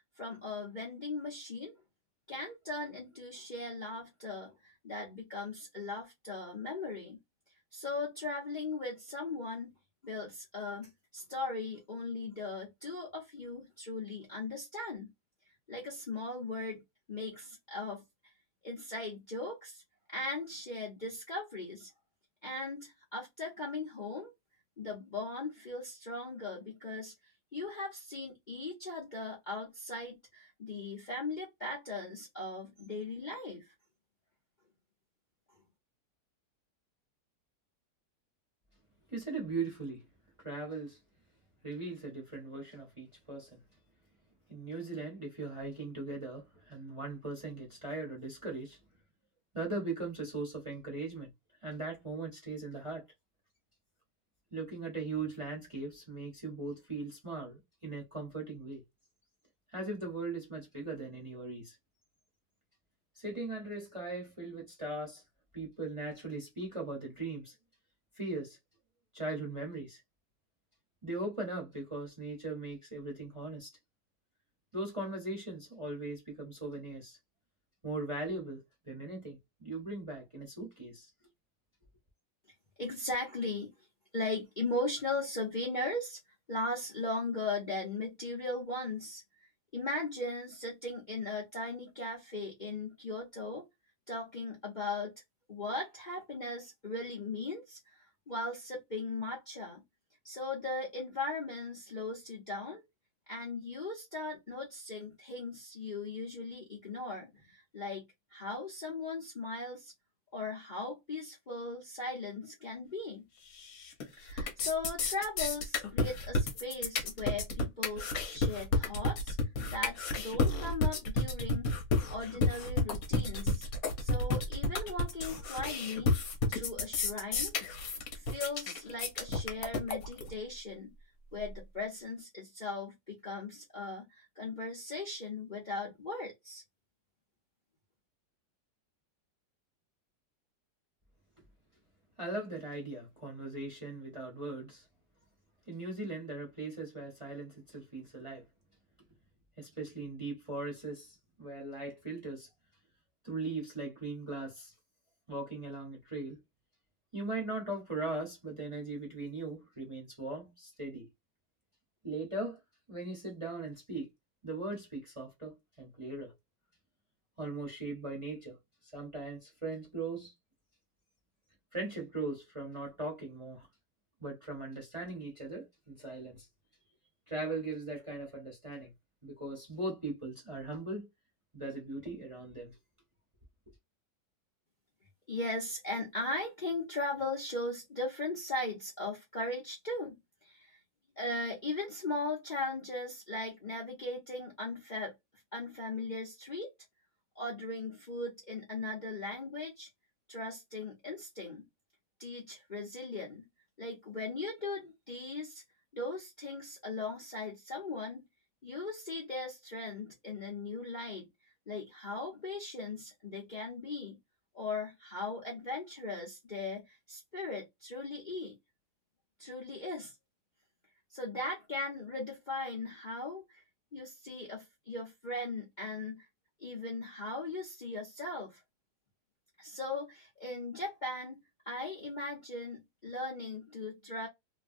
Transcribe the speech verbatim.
from a vending machine can turn into shared laughter that becomes a laughter memory. So, traveling with someone builds a story only the two of you truly understand. Like a small word makes of inside jokes and shared discoveries. And after coming home, the bond feels stronger because you have seen each other outside the familiar patterns of daily life. You said it beautifully. Travels reveals a different version of each person. In New Zealand, if you're hiking together and one person gets tired or discouraged, the other becomes a source of encouragement, and that moment stays in the heart. Looking at a huge landscapes makes you both feel small in a comforting way, as if the world is much bigger than any worries. Sitting under a sky filled with stars, people naturally speak about their dreams, fears, childhood memories. They open up because nature makes everything honest. Those conversations always become souvenirs, more valuable than anything you bring back in a suitcase. Exactly, like emotional souvenirs last longer than material ones. Imagine sitting in a tiny cafe in Kyoto talking about what happiness really means while sipping matcha. So the environment slows you down and you start noticing things you usually ignore, like how someone smiles or how peaceful silence can be. So, travels create a space where people share thoughts that don't come up during ordinary routines. So, even walking quietly through a shrine feels like a shared meditation where the presence itself becomes a conversation without words. I love that idea, conversation without words. In New Zealand, there are places where silence itself feels alive, especially in deep forests where light filters through leaves like green glass. Walking along a trail, you might not talk for hours, but the energy between you remains warm, steady. Later, when you sit down and speak, the words speak softer and clearer, almost shaped by nature. Sometimes friends grows, friendship grows from not talking more, but from understanding each other in silence. Travel gives that kind of understanding because both peoples are humbled by the beauty around them. Yes, and I think travel shows different sides of courage too. Uh, even small challenges like navigating unfa- unfamiliar street, ordering food in another language, trusting instinct, teach resilience. Like when you do these those things alongside someone, you see their strength in a new light, like how patient they can be, or how adventurous their spirit truly is. Truly is. So that can redefine how you see a f- your friend and even how you see yourself. So in Japan, I imagine learning to trust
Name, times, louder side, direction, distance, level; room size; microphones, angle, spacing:
voice 1, 0.2-1.8 2.3-7.2 7.7-9.8 10.0-15.1 15.7-16.8 17.1-18.0 18.6-19.8 20.1-21.9 22.4-24.3 24.8-27.1 27.5-33.7 82.8-83.7 84.1-86.2 86.5-89.2 89.7-93.6 94.1-95.1 95.5-99.8 100.2-102.8 103.3-109.9 110.3-113.3 114.2-119.4 119.6-121.7 122.1-123.7 124.0-126.2 126.5-127.5 128.1-130.9 131.3-136.6 185.3-190.8 191.2-195.1 195.5-196.7 197.3-199.9 200.3-201.6 202.2-203.5 203.8-205.6 205.9-208.2 208.6-211.3 211.7-214.2 214.5-218.6 219.4-220.1 221.1-223.6 223.9-226.2 226.6-228.6 229.6-231.4 231.7-234.3, left 3 dB, 35° left, 0.9 m, -38 dB
voice 2, 39.1-40.0 40.4-41.0 41.6-43.6 44.5-48.8 49.5-51.3 51.6-53.0 54.5-58.8 59.7-61.8 63.2-65.2 65.5-67.5 68.2-68.6 69.1-70.0 71.0-73.7 74.7-77.2 77.8-78.6 78.9-81.1 142.2-144.8 145.7-148.4 149.6-152.5 153.2-154.7 155.3-156.4 157.1-161.1 162.0-162.6 162.9-164.1 164.4-166.3 167.4-168.6 168.9-170.3 171.7-173.7 174.2-176.5 177.3-178.9 179.2-181.1 181.5-182.7, right 2 dB, 20° right, 1.0 m, -39 dB
sound 1, 113.6-114.0 114.3-130.3, left 3 dB, 60° left, 1.2 m, -31 dB
3.1 x 2.3 x 2.6 m
omnidirectional pair, 1.9 m